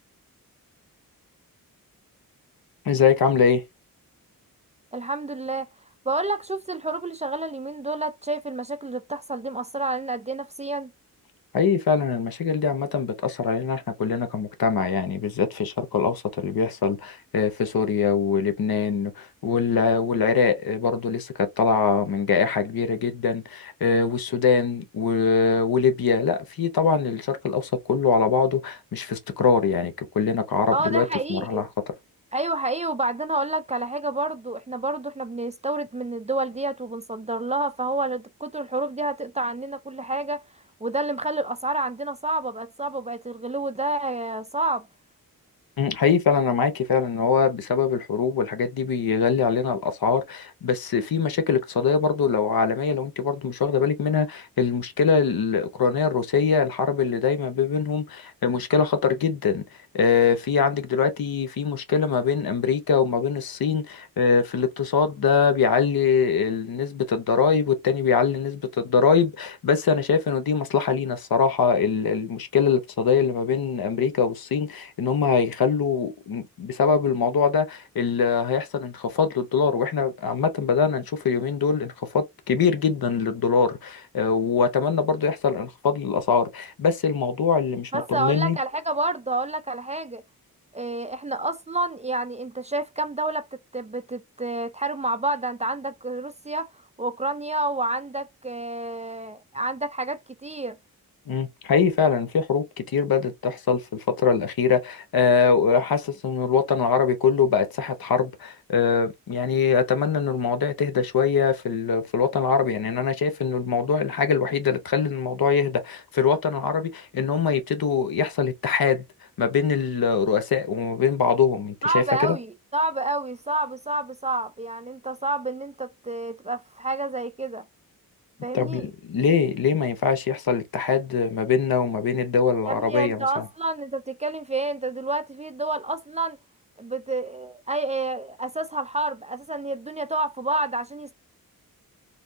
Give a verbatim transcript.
ازيك عاملة ايه؟ الحمد لله. بقول لك، شفت الحروب اللي شغاله اليومين دولت؟ شايف المشاكل اللي بتحصل دي مأثره علينا قد ايه نفسيا؟ حقيقي فعلا المشاكل دي عامة بتأثر علينا احنا كلنا كمجتمع، يعني بالذات في الشرق الأوسط اللي بيحصل آه، في سوريا ولبنان والع- والعراق. آه، برضو لسه كانت طالعة من جائحة كبيرة جدا. آه، والسودان و- وليبيا. لا، في طبعا الشرق الأوسط كله على بعضه مش في استقرار، يعني ك- كلنا كعرب اه، ده دلوقتي في مرحلة حقيقي. خطر. ايوه حقيقي. وبعدين هقول لك على حاجه برضو، احنا برضو احنا بنستورد من الدول ديت وبنصدر لها، فهو كتر الحروب دي هتقطع عننا كل حاجه. وده اللي مخلي الاسعار عندنا صعبه، بقت صعبه، بقت الغلو ده آه، صعب. مم، حقيقي فعلا انا معاكي فعلا ان هو بسبب الحروب والحاجات دي بيغلي علينا الاسعار. بس في مشاكل اقتصاديه برضو لو عالميه، لو انت برضو مش واخده بالك منها. المشكله الاوكرانيه الروسيه، الحرب اللي دايما ما بينهم مشكله خطر جدا. آه، في عندك دلوقتي في مشكله ما بين امريكا وما بين الصين. آه، في الاقتصاد ده بيعلي نسبه الضرائب والتاني بيعلي نسبه الضرائب. بس انا شايف انه دي مصلحه لينا الصراحه، ال- المشكله الاقتصاديه اللي ما بين امريكا والصين ان هم هيخلوا بسبب الموضوع ده اللي هيحصل انخفاض للدولار. واحنا عامة بدأنا نشوف اليومين دول انخفاض كبير جدا للدولار. آه، واتمنى برضو يحصل انخفاض للأسعار. بس الموضوع اللي مش بس اقول لك مطمني. على حاجه برضه اقول لك على حاجه. إيه، احنا اصلا يعني انت شايف كام دولة بتت... بتتحارب مع بعض؟ انت عندك روسيا واوكرانيا، وعندك اه عندك حاجات كتير. مم. حقيقي فعلا في حروب كتير بدأت تحصل في الفترة الأخيرة. آه، حاسس إن الوطن العربي كله بقت ساحة حرب. آه، يعني أتمنى إن المواضيع تهدى شوية في ال- في الوطن العربي. يعني إن أنا شايف إن الموضوع الحاجة الوحيدة اللي تخلي الموضوع يهدى في الوطن العربي إن هم يبتدوا يحصل اتحاد ما بين الرؤساء وما بين بعضهم. أنت صعب شايفة كده؟ قوي، صعب قوي، صعب صعب صعب، يعني انت صعب ان انت ت- تبقى في حاجة زي كده. طب فاهمني؟ ليه ليه ما ينفعش يحصل اتحاد ما بيننا وما بين الدول يا ابني العربية انت مثلا؟ اصلا انت بتتكلم في ايه؟ انت دلوقتي في دول اصلا بت... أي... أي- اساسها الحرب، اساسا ان الدنيا تقع في بعض عشان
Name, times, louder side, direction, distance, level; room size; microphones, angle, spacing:
voice 1, 2.9-3.6 11.5-31.7 45.8-59.6 59.9-88.6 101.3-119.0 119.4-122.4 128.5-133.4, left 6 dB, 80° left, 0.9 m, -23 dB
voice 2, 4.9-5.7 6.1-10.9 30.7-31.7 32.3-40.4 40.8-44.9 87.9-90.2 90.7-96.7 97.0-100.8 121.8-127.6 128.4-128.9 132.6-136.4 136.8-141.1, right 2 dB, 20° right, 0.4 m, -29 dB
3.4 x 2.7 x 2.6 m
cardioid pair, 75°, 36 cm